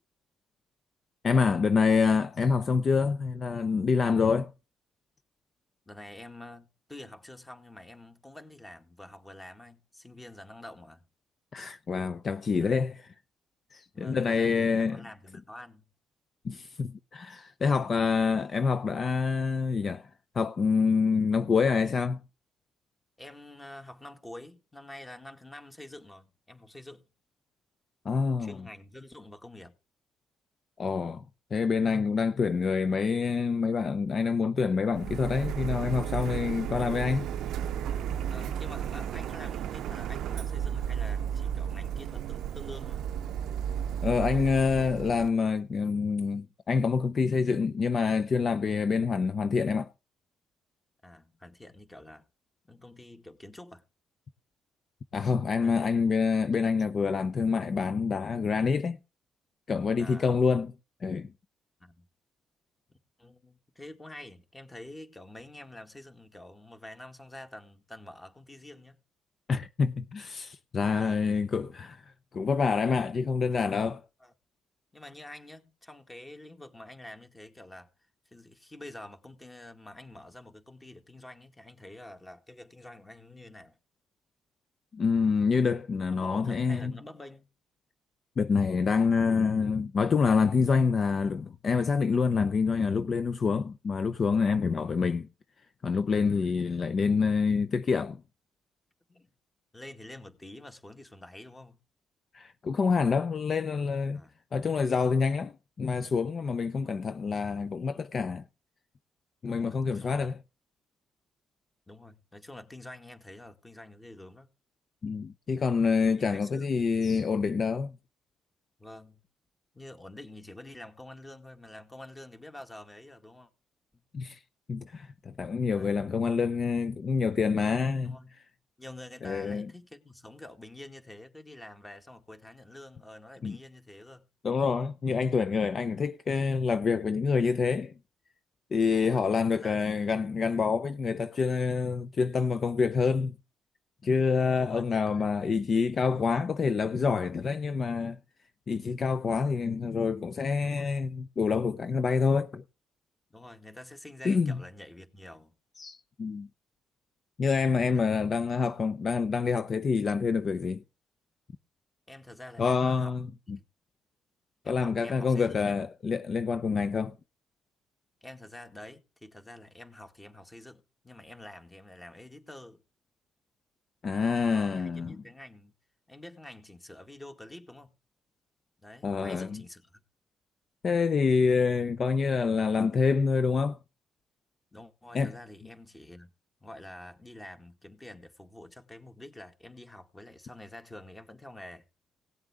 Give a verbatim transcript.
Em à, đợt này à, em học xong chưa hay là đi làm rồi? Đợt này em ờ, tuy là học chưa xong nhưng mà em cũng vẫn đi làm, vừa học vừa làm anh. Sinh viên giờ năng động mà. Wow, chăm chỉ đấy. Vâng, Đợt này có làm thì mới có ăn. đại học à, em học đã gì nhỉ? Học ừm, năm cuối à hay sao? Em ờ, học năm cuối, năm nay là năm thứ năm xây dựng rồi. Em học xây dựng, chuyên Oh, ngành dân dụng và công nghiệp. ồ, thế bên anh cũng đang tuyển người mấy mấy bạn anh đang muốn tuyển mấy bạn kỹ thuật đấy. Khi nào em học xong thì qua làm với anh. Ờ, nhưng mà ờ, anh làm bên là anh cũng làm xây dựng hay là chỉ kiểu ngành kỹ thuật tương, tương đương thôi? Ờ, anh ờ, làm ờ, ừm, anh có một công ty xây dựng nhưng mà chuyên làm về bên hoàn hoàn thiện em ạ. À, hoàn thiện như kiểu là những công ty kiểu kiến trúc à? À không, anh Hay là anh bên, bên anh là vừa làm thương mại bán đá granite ấy, cộng với đi thi à, công luôn. Ừ. à. Ừ, thế cũng hay. Em thấy kiểu mấy anh em làm xây dựng kiểu một vài năm xong ra toàn toàn mở công ty riêng nhá. Ra cũng cũng vất vả đấy mà chứ không đơn giản đâu. Ờ. Nhưng mà như anh nhá, trong cái lĩnh vực mà anh làm như thế kiểu là khi, khi bây giờ mà công ty mà anh mở ra một cái công ty để kinh doanh ấy thì anh thấy là là cái việc kinh doanh của anh nó như thế nào? Ừm, như đợt là Nó có ổn nó định hay sẽ là nó bấp bênh? đợt này đang ờ, nói chung là làm kinh doanh là em phải xác định luôn, làm kinh doanh là lúc lên lúc xuống, mà lúc xuống là em phải bảo vệ mình, còn lúc lên thì lại nên ờ, tiết kiệm. Lên thì lên một tí mà xuống thì xuống đáy đúng không? Cũng không hẳn đâu, lên là, là À, nói chung là giàu thì nhanh lắm, mà xuống mà mình không cẩn thận là cũng mất tất cả, mình đúng mà rồi, không kiểm soát được. đúng rồi. Nói chung là kinh doanh em thấy là kinh doanh nó ghê gớm lắm. Ừ. Chứ còn ờ, Như chẳng ngày có cái xưa, gì ổn định đâu. vâng, như ổn định thì chỉ có đi làm công ăn lương thôi, mà làm công ăn lương thì biết bao giờ mới ấy được đúng không? Thật ra cũng nhiều người làm công ăn lương ờ, cũng nhiều tiền mà. Đúng không? Nhiều người người ta lại Ừ, thích cái cuộc sống kiểu bình yên như thế, cứ đi làm về xong rồi cuối tháng nhận lương, ờ nó lại bình yên như thế cơ. đúng rồi, như anh tuyển người anh thích ờ, làm việc với những người như thế thì Đúng rồi, họ làm được ờ, làm gắn gắn bó với người ta, chuyên chuyên tâm vào công việc hơn, chứ ờ, đúng rồi, ông nào mà ý chí cao quá có thể là ông giỏi thật đấy, nhưng mà ý chí cao quá thì rồi cũng sẽ đủ lông đủ cánh là bay thôi. đúng rồi, người ta sẽ sinh ra cái kiểu là nhảy việc nhiều. Ừ. Như em mà em Đấy, mà đang học đang đang đi học thế thì làm thêm được việc gì? em thật ra là em ờ, học có có em làm học các em học công xây việc dựng ấy. ờ, liên, liên quan cùng ngành không? Em thật ra đấy thì thật ra là em học thì em học xây dựng, nhưng mà em làm thì em lại làm editor. Đấy, anh có biết À, cái ngành anh biết cái ngành chỉnh sửa video clip đúng không? Đấy, quay ờ, dựng chỉnh sửa. thế thì ờ, coi như là, là làm thêm thôi đúng không? Đúng rồi, thật Em ra thì em chỉ gọi là đi làm kiếm tiền để phục vụ cho cái mục đích là em đi học, với lại sau này ra trường thì em vẫn theo nghề.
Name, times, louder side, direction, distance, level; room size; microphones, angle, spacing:
voice 1, 1.2-4.5 11.5-13.1 13.7-15.0 16.4-20.1 20.3-22.2 28.0-28.5 30.8-31.2 31.5-37.3 44.0-49.9 55.1-59.0 59.7-60.7 61.0-61.3 69.5-74.0 84.9-86.9 88.4-95.3 95.8-98.2 102.3-104.2 104.5-105.5 105.8-108.4 109.4-110.4 115.0-118.0 124.1-124.4 124.7-128.2 129.2-129.7 133.4-133.6 134.4-137.9 138.7-143.3 144.0-148.2 148.7-152.6 154.2-154.6 155.8-156.5 157.4-160.8 162.6-163.6 164.7-167.1 174.0-175.2 179.0-179.6 180.8-183.8 185.1-185.3, left 5 dB, 45° left, 0.6 m, -27 dB
voice 2, 5.9-11.1 12.5-13.0 13.9-15.9 17.6-18.0 23.2-27.0 28.4-29.8 37.2-37.4 38.3-43.1 49.6-49.7 51.0-52.3 52.7-53.8 55.6-55.9 60.0-60.3 61.8-62.1 63.2-69.0 70.9-71.3 74.2-74.3 74.9-77.9 78.3-83.8 86.1-87.5 94.7-95.0 99.1-99.3 99.7-101.8 104.1-104.4 106.8-107.0 109.5-110.3 111.9-114.5 115.6-115.7 116.1-116.7 118.8-119.2 119.7-123.5 123.9-124.0 125.7-126.0 128.0-128.4 128.8-134.3 135.8-135.9 138.9-139.2 139.5-140.0 144.5-145.4 150.6-151.0 153.3-155.6 157.9-158.2 162.1-163.2 163.5-163.7 164.6-165.8 168.2-172.8 174.5-175.7 176.1-177.9 178.8-180.0 184.7-186.3 186.6-191.9, left 1 dB, 15° left, 1.9 m, -48 dB
Printer, 34.9-45.3, right 9 dB, 75° right, 0.5 m, -33 dB
18.0 x 7.6 x 3.6 m
cardioid pair, 90°, 0 cm